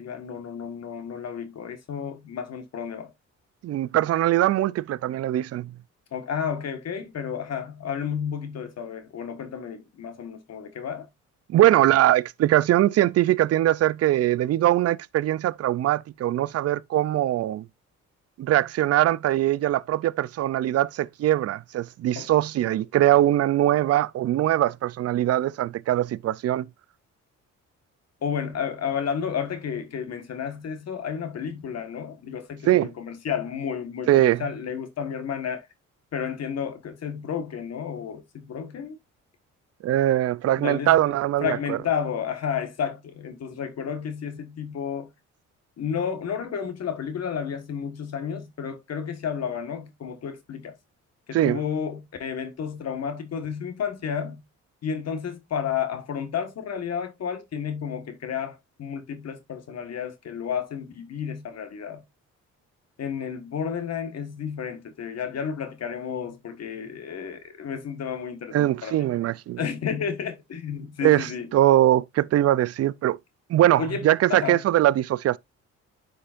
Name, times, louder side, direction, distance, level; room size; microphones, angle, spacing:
voice 1, 0.0-3.1 6.1-11.1 22.1-22.3 28.2-35.7 36.1-39.0 40.5-41.0 41.4-45.1 45.8-50.7 51.3-54.4 54.8-62.0 63.0-69.1 69.6-71.5 73.8-74.6, left 7 dB, 55° left, 1.5 m, -31 dB
voice 2, 3.6-5.7 11.5-17.6 18.4-26.6 32.6-32.9 34.1-34.4 39.8-41.8 51.3-51.6 68.5-69.6 71.0-73.2 73.5-75.4, right 13 dB, 55° right, 0.4 m, -22 dB
10.0 x 5.2 x 2.5 m
cardioid pair, 90°, 30 cm